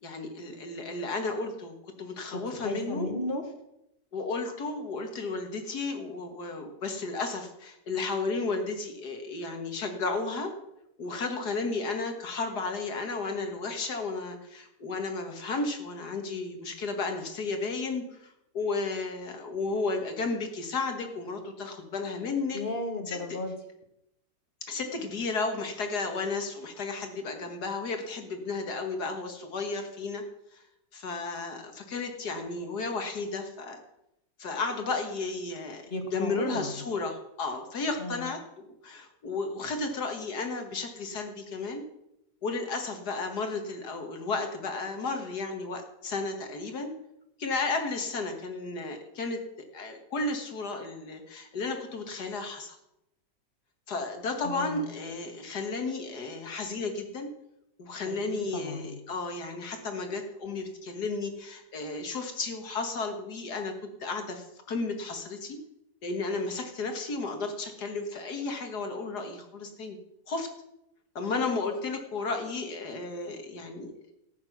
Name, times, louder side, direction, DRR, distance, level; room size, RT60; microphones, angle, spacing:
voice 1, 0.0-3.1 4.1-10.5 11.0-22.6 23.1-23.2 24.6-30.2 30.5-30.6 30.9-33.8 34.4-41.8 42.4-46.9 47.4-49.4 49.7-52.8 53.9-57.3 57.8-63.7 64.0-65.6 66.0-70.0 70.3-70.5 71.2-73.9, left 3 dB, 60° left, 5 dB, 2.1 m, -33 dB
voice 2, 2.3-3.4 22.5-23.6 35.9-36.7 38.0-38.3 54.4-54.9 58.0-58.9, left 1 dB, 30° left, 5 dB, 1.6 m, -34 dB
14.0 x 8.6 x 6.1 m, 0.84 s
omnidirectional pair, 1.9 m